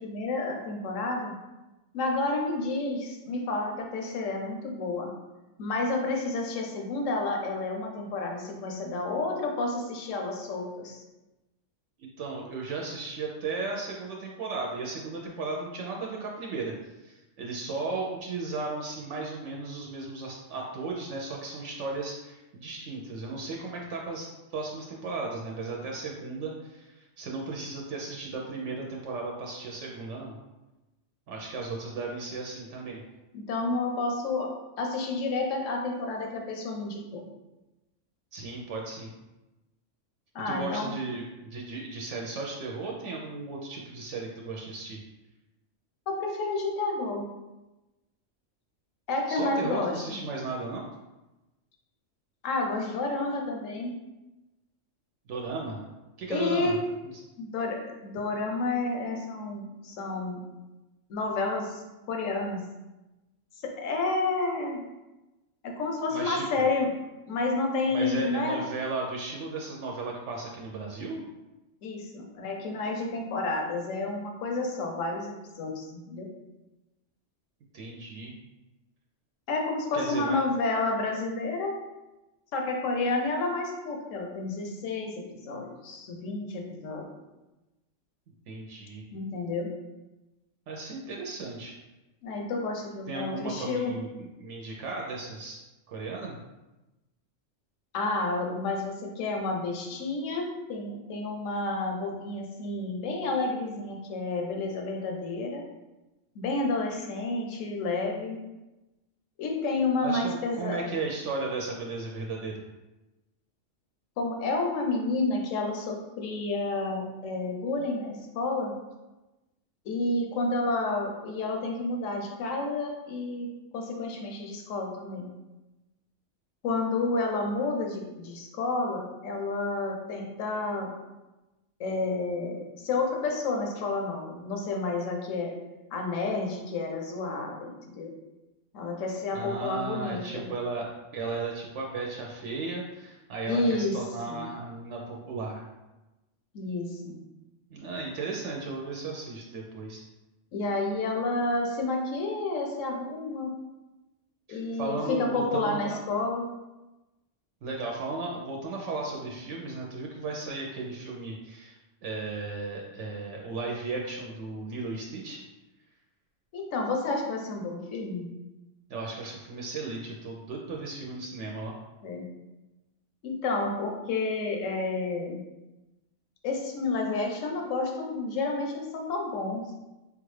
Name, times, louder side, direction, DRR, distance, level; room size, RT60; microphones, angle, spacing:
voice 1, 0.0-1.3 1.9-5.1 5.6-11.0 33.3-37.2 40.3-40.9 46.1-47.3 49.1-50.2 52.4-53.9 56.3-56.8 57.4-60.4 61.1-62.6 63.6-64.8 65.6-66.9 67.3-68.6 71.8-76.3 79.5-81.8 82.5-87.1 89.1-89.7 92.2-93.9 97.9-105.6 106.3-108.4 109.4-110.8 114.2-118.7 119.9-123.5 123.7-125.3 126.6-130.9 131.8-135.5 135.9-138.1 138.7-140.5 143.5-144.0 144.3-144.4 146.5-147.2 150.5-153.5 154.5-156.5 166.5-168.3 172.0-172.3 173.2-175.4 176.4-179.6, left 3 dB, 80° left, 2 dB, 1.1 m, -30 dB
voice 2, 12.0-24.3 24.5-30.4 31.3-33.0 38.3-39.1 40.5-45.0 49.3-50.8 55.3-55.8 56.2-56.7 66.1-66.7 67.9-71.2 77.7-78.3 79.9-80.4 88.5-89.0 90.7-91.7 93.1-95.6 95.9-96.4 110.0-112.5 139.3-145.6 147.7-150.0 154.5-156.0 157.6-165.4 168.9-171.7, right 3 dB, 70° right, -1 dB, 0.9 m, -35 dB
5.1 x 2.3 x 3.2 m, 1.0 s
omnidirectional pair, 1.3 m